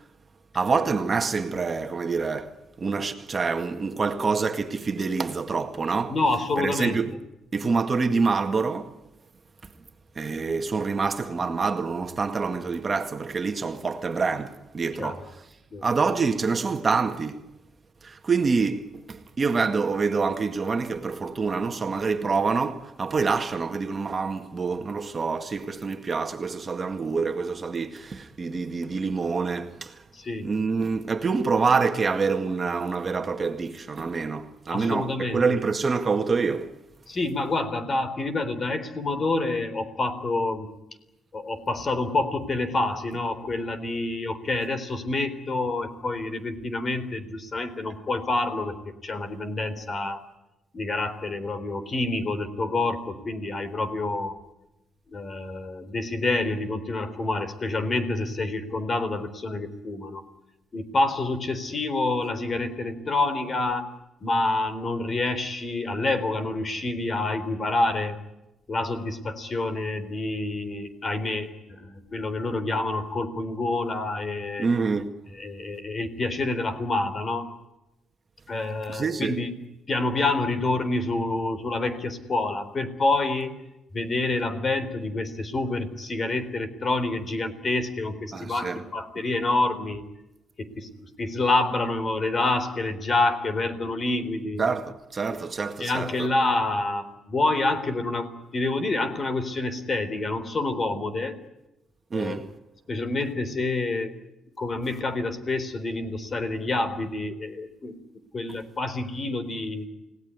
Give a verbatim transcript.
A volte non è sempre, come dire, una, sc- cioè un, un qualcosa che ti fidelizza troppo, no? No, Per esempio, assolutamente. i fumatori di Marlboro sono rimasti a fumare Marlboro nonostante l'aumento di prezzo, perché lì c'è un forte brand dietro. Chiaro. Ad oggi ce ne sono tanti, quindi io vedo, vedo anche i giovani che per fortuna, non so, magari provano, ma poi lasciano, che dicono, ma boh, non lo so, sì, questo mi piace, questo sa di anguria, questo sa di, di- di- di- di limone. Sì, Mm, è più un provare che avere una, una vera e propria addiction, almeno, almeno è quella assolutamente. l'impressione che ho avuto io. Sì, ma guarda, da- ti ripeto, da ex fumatore ho fatto, ho ho passato un po' tutte le fasi, no? Quella di ok, adesso smetto e poi repentinamente, giustamente non puoi farlo perché c'è una dipendenza di carattere proprio chimico del tuo corpo e quindi hai proprio eh, desiderio di continuare a fumare, specialmente se sei circondato da persone che fumano. Il passo successivo, la sigaretta elettronica, ma non riesci, all'epoca non riuscivi a equiparare la soddisfazione di, ahimè, eh, quello che loro chiamano il colpo in gola e, Mm, e- e il piacere della fumata, no? sì, Eh, sì. quindi piano piano ritorni su- sulla vecchia scuola per poi vedere l'avvento di queste super sigarette elettroniche gigantesche con questi Ah, sì. pacchi di batterie enormi che ti, ti slabbrano le tasche, le giacche, perdono liquidi. Certo, certo, certo, E anche certo. là, vuoi anche per una, ti devo dire, anche una questione estetica, non sono comode, Mm. eh, specialmente se, come a me capita spesso, devi indossare degli abiti, e quel quasi chilo di,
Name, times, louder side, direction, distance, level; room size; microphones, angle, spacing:
voice 1, 0.5-2.5 2.8-6.2 6.6-7.1 7.5-8.9 10.2-15.5 15.8-17.4 18.0-30.0 30.4-36.7 74.6-75.1 78.9-79.4 88.3-88.8 94.6-96.3 102.1-102.5, right 4 dB, 30° right, 2.0 m, -26 dB
voice 2, 6.1-7.0 15.0-15.1 15.7-15.8 30.1-30.5 34.7-35.4 37.1-40.7 41.3-48.8 49.0-50.2 50.7-54.3 55.1-60.2 60.7-63.9 64.2-68.2 68.7-74.7 75.4-77.5 78.5-79.5 79.9-83.5 83.9-90.0 90.6-94.6 95.8-101.4 102.1-102.4 102.9-104.2 104.6-107.9 108.3-109.9, left 2 dB, 35° left, 3.8 m, -27 dB
29.5 x 18.5 x 9.7 m
cardioid pair, 125°, 0 cm